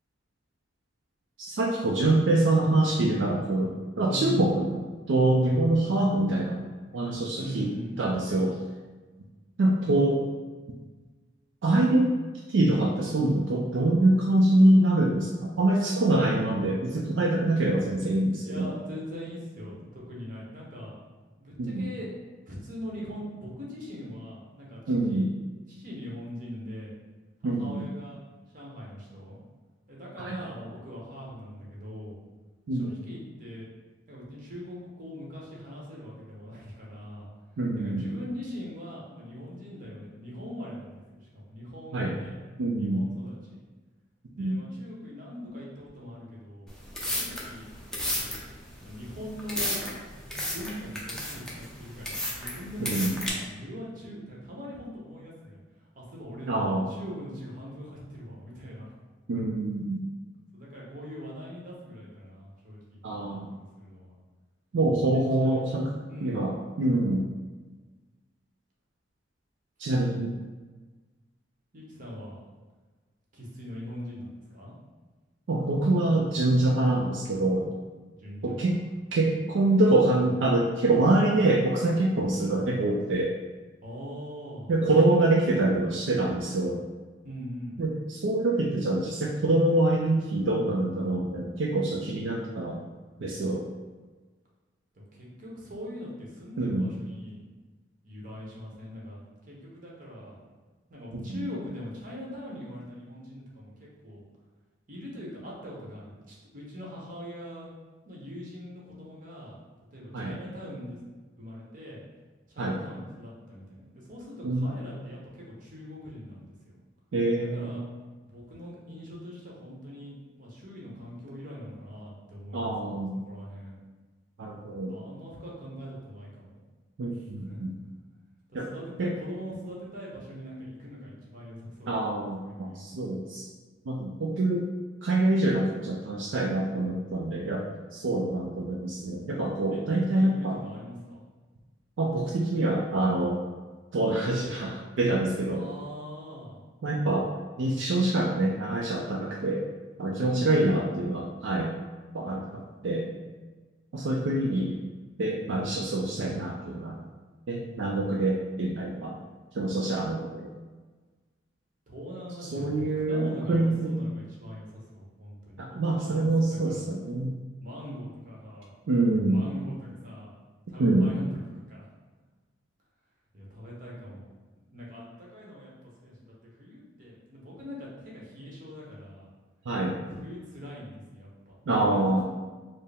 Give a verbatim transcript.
さっきこう、順平さんの話聞いてたら、こう、まあ中国と日本のハーフみたいなお話をちょっと聞いたんですよ。なんかこう、アイデンティティとかってそういうのど、どういう感じになるんですか？あまり突っ込んだ内容なんで、別に答えたくなければ全然いいんですいや、けど。全然いいっすよ。特にない。なんか、ぶっうん。ちゃけ普通の日本、僕自身は、なんか父、うん。父日本人で、母うん。親が上海の人。でだかはい。ら、まあ、僕はハーフなんだけど、正直うん。言って、なんか別に中国語を昔話せるわけでもないから、うなんか自ん。分自身は、まあ、日本人だよね。日本生まれなんですよ。しかも日はい。本で日本うん。育ち。で、まあ、中国に何度か行ったこともあるけど、正直、その日本の文化にどっぷり使ってるから、自分のうん。血が、自分は中、だからたまに本当思い出すね。あ、そういえば俺あのあ。中国の血が半分入ってるわ、みたいな。うん。そうだからこういう話題に出すぐらいかな、正直言ってハーああ。フにするのは。もうほぼえ、ちなほぼ、かみに、うん。今、うん。ちなみに、ゆきさんは生粋の日本人なんですか？まあ僕は純ジャパなんですけど、純ジャパ。け、結婚とかをかん、あの、結構周りで国際結婚する方が結構多くて、ああ。で、子供ができてたりとかしてたんですよ。うんうん。で、そういう時ってじゃあ実際子供のアイデンティティどうなるんだろうみたいな、結構ちょっと気になってたんですよ。でも結局そういうのって住んでる場うん。所に由来しません？なんか結局だから、なんかうん中国でもチャイナタウンに生まれた日本人とかも結構いるというか会ったことがある。ちうちの母親の友人の子供が例えばチはい。ャイナタウンで生まれてチャイはい。ナタウンで育ったみたいな。で、そうするとうん。彼らってやっぱ結構中国人なんですよ。えー、だから僕の印象としては本当に、まあ、周囲の環境由来なのかなって思います。そあこら辺。あ、なるほど。あんま深く考えたことないかも。うんうんうん。いだや、育てたい、え、子供の育てたい場所になんか行くのが一番良さそうだなってああ、まあ、逆に思う。そうです。まあ、でも僕、海外移住がちょっと話したいなと思ったんで、いや、そうだなと思いますね。やっぱこう、え、行大きたい国と体やっぱ、かありますか？まあ、僕的には、あの、東南アジア出たんですけど、ああまあ、やっぱ、日照時間がね、長いし暖かくて、あの気持ちがいいなっていうのは、はい、まあ、ああって、まあ、そういう国に、で、まあ、一生過ごしたいなっていうのが、ね、南国でっていうのがやっぱ、気持ちとしてはあるので、ー、東南アジア、そうもう果いう物が国に、安そうなのが一番良さそう。本当に。あ、まあ、それもそうでだから、すよね。マンゴーとかさ、うん、マンゴーとかさ、多分パイうん、ナップルとかか。いや、食べたいかも。なんかあったかいのもやっぱ好きだし、だって冬って、僕なんか手が冷え性だから、はい。冬つらいんですよ、やっぱ。ああ、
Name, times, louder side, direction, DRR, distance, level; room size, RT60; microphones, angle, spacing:
voice 1, 1.4-4.8 5.1-6.7 6.9-7.7 8.0-8.6 9.6-10.2 11.6-12.1 12.5-18.7 21.6-21.9 24.9-25.3 27.4-27.9 30.2-30.4 32.7-32.8 37.6-38.0 41.9-42.1 42.6-43.0 44.4-44.6 52.8-53.1 56.5-56.9 59.3-60.0 63.0-63.5 64.7-65.9 66.2-67.3 69.8-70.4 75.5-77.7 78.4-78.8 79.1-83.3 84.7-86.8 87.8-92.8 93.2-93.6 96.6-96.9 101.1-101.4 110.1-110.4 112.6-112.8 114.4-114.7 117.1-117.8 122.5-123.2 124.4-124.9 127.0-127.7 128.5-128.7 129.0-129.1 131.9-133.5 133.9-134.6 135.0-140.6 142.0-143.4 143.9-145.7 146.8-147.3 147.6-149.7 150.0-151.7 152.1-153.1 153.9-154.8 155.2-157.0 157.5-159.2 159.5-160.5 162.5-164.0 165.6-167.4 168.9-169.4 170.8-171.1 179.7-180.0 181.7-182.2, right 2 dB, 75° right, -1 dB, 0.4 m, -25 dB
voice 2, 4.1-4.5 7.3-8.0 18.4-20.9 21.4-22.1 22.4-25.3 25.7-26.9 27.4-28.2 28.5-29.4 29.9-32.1 32.7-33.7 34.1-37.3 37.8-42.4 42.7-43.6 44.3-46.7 47.0-47.7 48.8-49.8 50.5-56.5 56.9-58.9 60.5-64.2 65.1-65.8 66.1-66.4 71.7-72.4 73.3-74.8 78.1-78.7 83.8-84.7 87.2-87.8 94.9-97.4 98.0-100.6 100.9-104.2 104.9-107.7 108.0-109.6 109.9-111.0 111.4-112.0 112.5-116.8 117.3-117.8 118.2-123.8 124.9-126.5 127.1-127.6 128.5-132.0 132.4-133.0 139.7-141.3 145.5-146.6 150.2-150.7 161.9-166.9 167.6-168.7 169.3-170.3 170.7-171.9 173.3-174.3 174.7-179.3 180.1-182.2, equal, 45° right, -4 dB, 1.0 m, -42 dB
sound 1, 46.7-53.3, left 1 dB, 5° left, 0.5 m, -33 dB
4.4 x 2.0 x 3.4 m, 1.3 s
head